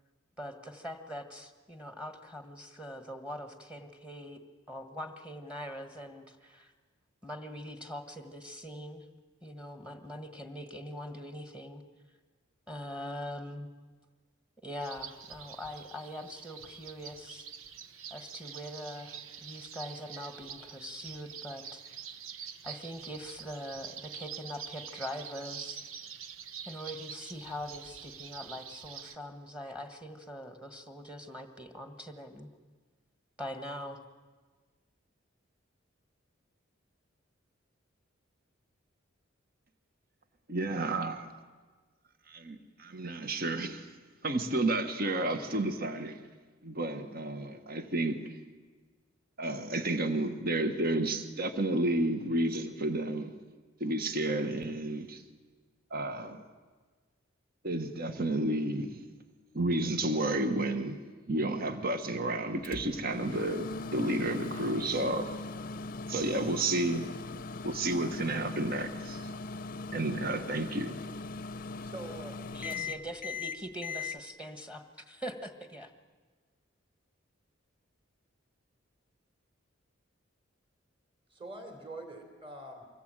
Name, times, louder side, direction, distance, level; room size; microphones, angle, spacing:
voice 1, 0.4-6.7 7.2-9.1 9.4-11.8 12.7-13.7 14.6-17.5 18.1-21.8 22.6-25.8 26.6-32.5 33.4-34.0 72.5-75.9, equal, 5° right, 1.6 m, -42 dB
sound 1, 14.8-29.1, right 7 dB, 90° right, 1.2 m, -46 dB
voice 2, 40.5-41.3 42.3-43.9 44.2-46.2 46.6-48.3 49.4-53.3 53.8-55.2 55.9-56.4 57.6-59.0 59.5-61.0 61.3-65.3 66.1-67.1 67.6-69.2 69.9-71.0, right 2 dB, 45° right, 1.5 m, -31 dB
Microwave oven, 62.6-74.2, left 3 dB, 45° left, 0.7 m, -40 dB
voice 3, 71.8-72.4 81.3-82.9, right 2 dB, 25° right, 3.4 m, -44 dB
25.0 x 21.5 x 9.1 m
head